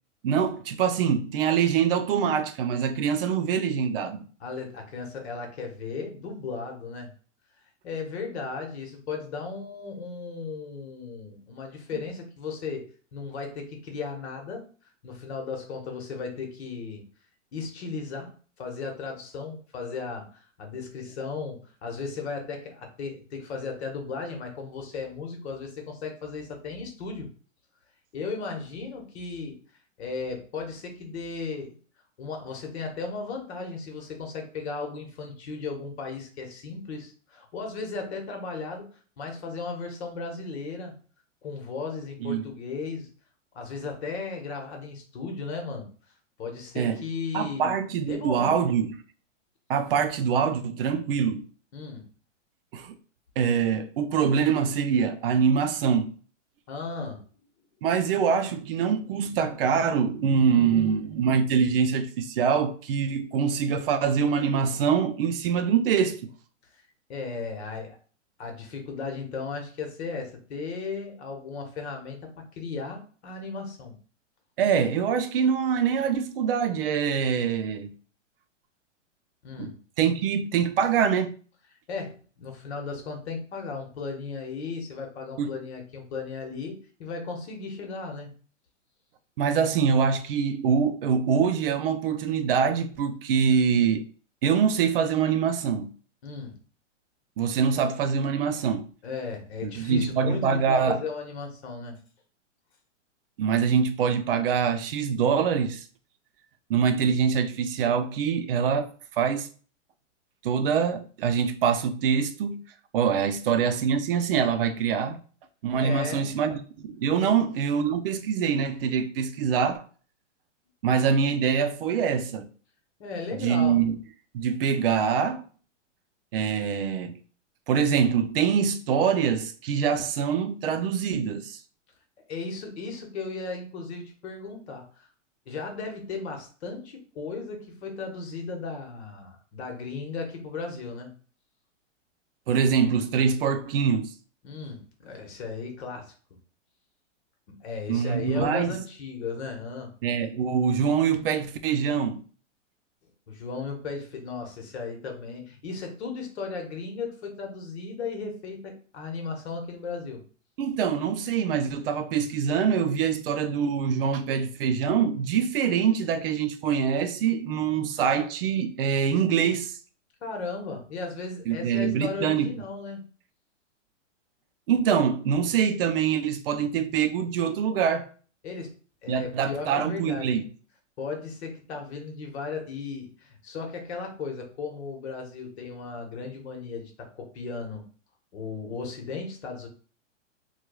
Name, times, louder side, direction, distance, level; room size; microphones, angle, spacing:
voice 1, 0.2-4.3 42.2-42.4 46.8-47.0 47.3-49.0 49.7-51.4 52.7-53.0 53.4-56.1 57.8-66.2 74.6-77.9 79.6-81.3 85.4-85.5 89.4-94.0 94.4-95.9 97.4-98.9 99.6-101.0 103.4-105.8 106.7-109.5 110.4-112.6 112.9-115.2 115.6-116.6 116.8-119.8 120.8-122.5 123.4-124.0 124.3-125.4 126.3-127.2 127.7-131.6 142.5-144.1 147.9-148.8 150.0-152.2 160.6-169.7 171.5-172.5 174.7-178.1 179.1-180.4, right 7 dB, 50° right, 0.5 m, -24 dB
voice 2, 4.4-7.1 7.8-12.8 13.1-14.7 15.0-17.0 17.5-27.3 28.1-29.6 30.0-31.7 32.2-38.9 39.2-41.0 41.4-43.1 43.5-45.9 46.4-47.7 48.1-48.6 51.7-52.1 56.7-57.2 66.7-66.8 67.1-68.0 68.4-73.9 79.4-79.7 81.9-88.3 96.2-96.6 99.0-102.0 115.7-116.3 117.2-117.3 123.0-123.8 132.3-135.1 135.5-141.1 144.4-146.1 147.5-149.9 153.3-160.2 170.2-173.1 178.4-178.7 179.0-180.5 181.0-187.8 188.3-189.7, left 4 dB, 60° left, 1.2 m, -36 dB
4.4 x 2.3 x 2.3 m
hypercardioid pair, 135°, 38 cm